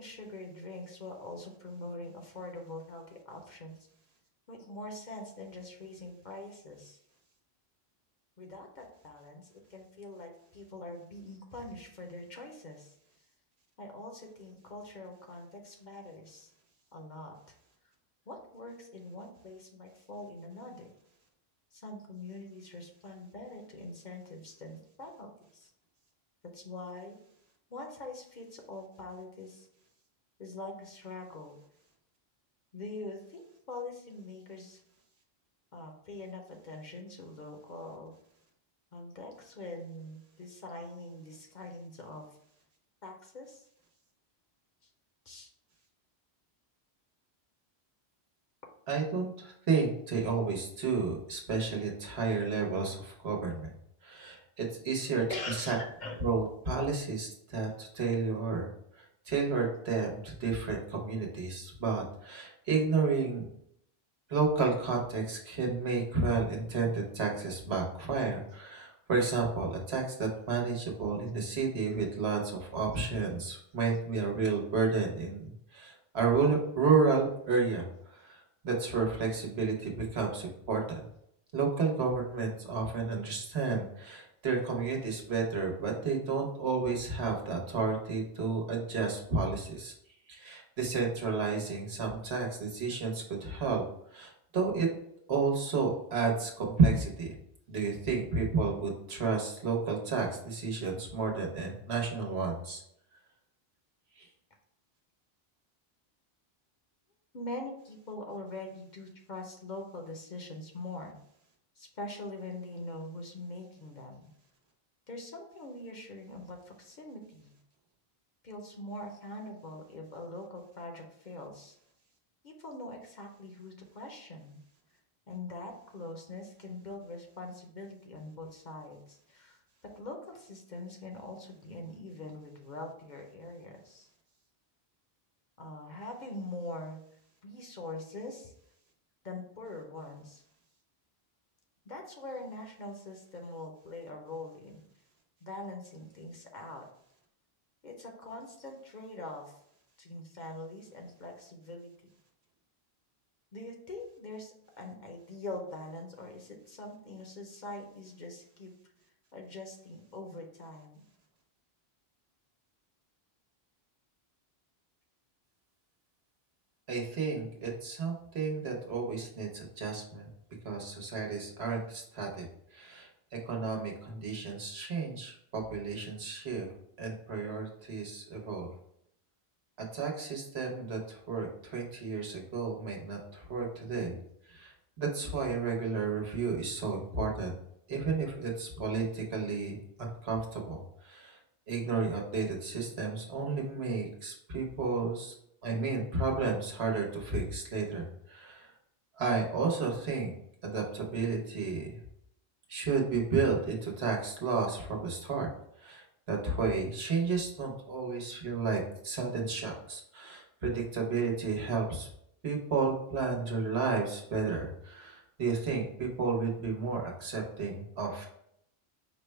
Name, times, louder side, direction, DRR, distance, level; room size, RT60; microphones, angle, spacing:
voice 1, 0.0-3.8 4.5-7.0 8.4-12.9 13.8-16.5 16.9-17.4 18.3-20.9 21.7-25.7 26.5-27.2 27.7-29.7 30.4-31.6 32.7-34.8 35.7-38.1 38.9-42.3 43.0-43.6 45.3-45.5 55.3-56.2 107.3-111.2 111.8-114.3 115.1-117.6 118.4-121.8 122.4-124.6 125.3-129.6 130.0-134.1 135.6-137.0 137.4-138.5 139.2-140.4 141.9-144.8 145.4-146.9 147.8-149.6 150.0-151.9 153.5-158.7 159.3-161.0, left 2 dB, 50° left, 2 dB, 0.7 m, -43 dB
voice 2, 48.9-53.7 54.0-55.8 56.2-63.5 64.3-81.0 81.5-89.9 90.3-93.8 94.1-94.9 95.3-97.3 97.7-102.8 104.2-104.3 166.9-170.3 170.6-172.5 172.7-176.7 177.0-178.7 179.8-184.2 184.5-187.5 187.9-191.4 191.7-195.4 195.6-198.7 199.2-200.3 200.6-202.0 202.7-205.5 205.8-212.1 212.4-218.3, right 4 dB, 75° right, 1 dB, 1.2 m, -32 dB
5.0 x 2.1 x 4.4 m, 0.74 s
omnidirectional pair, 1.1 m